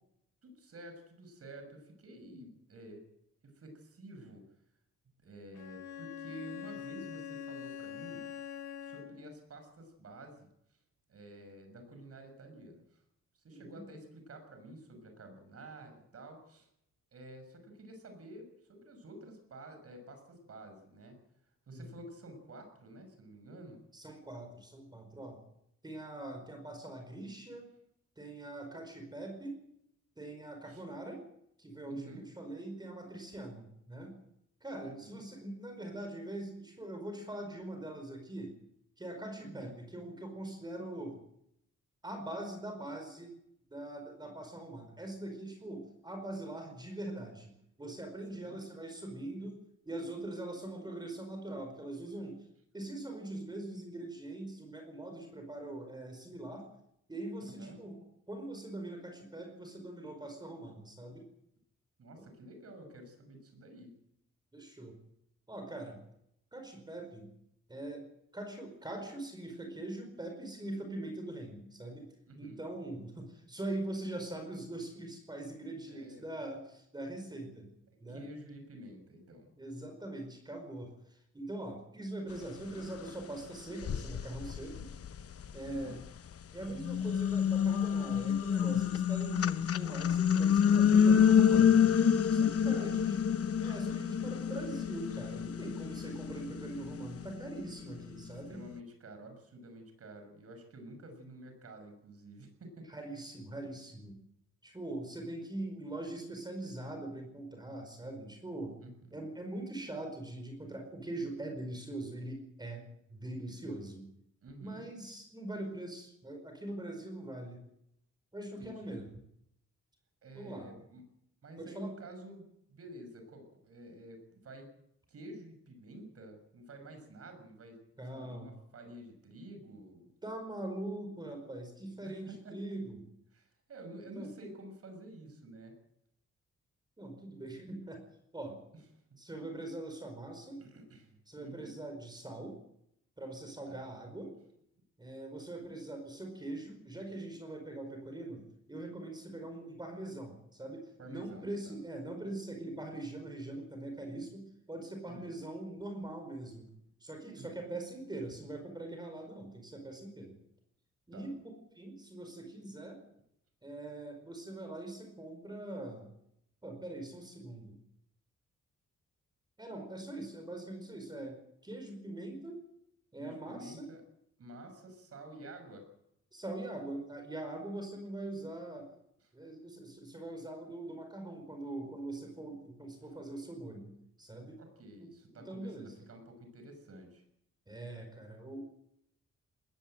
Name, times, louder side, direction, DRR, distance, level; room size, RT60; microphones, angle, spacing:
voice 1, 0.4-3.0 3.4-4.5 5.2-8.3 8.8-10.5 11.1-13.0 13.4-16.7 17.1-21.2 21.7-23.8 30.7-30.8 31.9-32.2 34.8-35.2 39.4-39.7 48.3-48.6 57.4-57.8 62.0-63.9 72.3-72.6 75.9-76.2 78.1-79.5 85.6-86.0 92.6-93.1 97.9-98.0 98.3-102.9 108.8-108.9 114.4-114.9 118.6-119.0 120.2-121.0 121.4-122.4 122.7-124.8 125.1-127.8 128.1-130.1 132.0-132.6 133.3-135.8 139.1-139.2 140.6-141.8 143.7-143.8 151.0-151.8 155.1-155.3 157.3-157.6 161.1-161.3 173.2-174.0 174.4-175.8 184.6-187.2, right 1 dB, 55° right, 6 dB, 6.2 m, -50 dB
Bowed string instrument, 5.5-9.4, left 8 dB, 85° left, 4.0 m, -44 dB
voice 2, 13.5-13.8 21.7-21.9 23.9-25.4 25.8-27.7 28.2-29.6 30.2-31.2 31.6-34.1 34.6-38.5 39.0-41.2 42.0-43.3 43.7-47.5 47.8-52.4 52.7-56.7 57.1-58.0 58.3-61.3 64.5-65.0 65.5-66.0 66.5-67.3 67.7-68.1 68.3-72.1 72.4-77.7 78.0-78.2 79.6-84.9 85.5-86.0 86.5-93.2 93.6-98.6 102.9-104.2 104.6-108.7 109.1-114.1 114.6-117.6 118.3-119.1 120.3-120.7 121.6-121.9 128.0-128.5 130.2-133.1 133.9-134.3 137.0-138.0 138.3-138.6 139.2-140.6 141.3-142.6 143.2-144.4 145.0-156.7 157.0-160.4 161.1-163.0 163.6-166.1 166.6-167.8 169.6-172.7 173.1-173.9 176.3-178.9 179.3-184.6 185.0-186.0 187.7-188.6, right 1 dB, 15° right, 4 dB, 4.9 m, -42 dB
sound 1, 83.1-83.2 83.8-86.1 86.6-97.9, left 8 dB, 50° left, 0.9 m, -28 dB
20.0 x 17.0 x 7.9 m, 0.76 s
wide cardioid pair, 170°, 30 cm